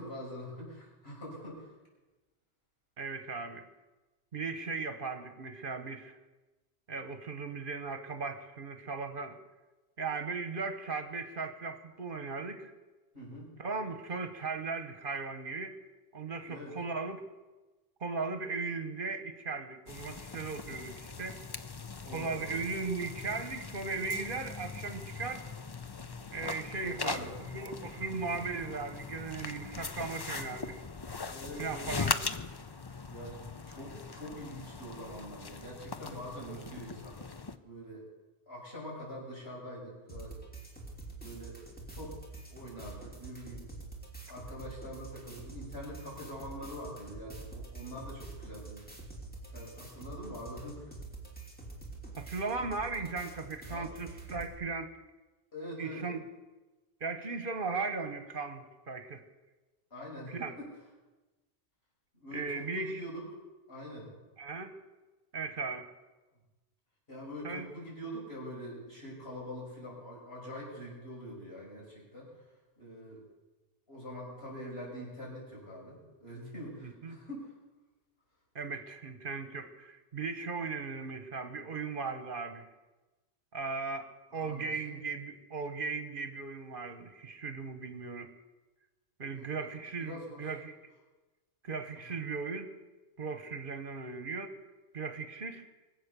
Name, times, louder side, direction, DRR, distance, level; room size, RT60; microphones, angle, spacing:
voice 1, 0.0-1.7 13.1-13.5 16.5-16.8 22.0-22.5 26.8-27.3 27.9-28.2 31.3-31.9 33.1-33.4 33.7-37.2 37.6-38.0 38.5-40.3 41.2-41.5 41.9-42.2 42.4-43.6 44.3-48.8 49.4-50.9 53.7-53.9 55.5-56.0 59.9-60.7 62.2-63.2 63.7-64.1 67.1-72.5 72.8-73.2 73.9-77.5 84.3-84.9 89.3-89.7 90.0-90.5 91.9-92.2, equal, 75° left, -4 dB, 6.3 m, -44 dB
voice 2, 3.0-3.6 4.3-6.1 6.9-9.4 10.0-12.7 13.6-15.8 16.1-17.2 18.0-21.4 22.1-25.4 26.3-27.2 27.5-30.8 31.6-32.2 52.1-54.9 55.8-56.2 57.0-59.2 60.3-60.5 62.3-63.0 64.4-64.7 65.3-65.9 67.4-67.7 76.8-77.2 78.5-82.7 83.5-88.3 89.2-90.7 91.6-92.7 93.2-94.5 94.9-95.6, right 4 dB, 55° right, 8 dB, 1.3 m, -37 dB
sound 1, 19.9-37.6, left 4 dB, 30° left, 0.5 m, -40 dB
sound 2, 40.1-54.5, right 3 dB, 10° left, 3.1 m, -46 dB
23.5 x 8.2 x 6.8 m, 1.2 s
omnidirectional pair, 1.0 m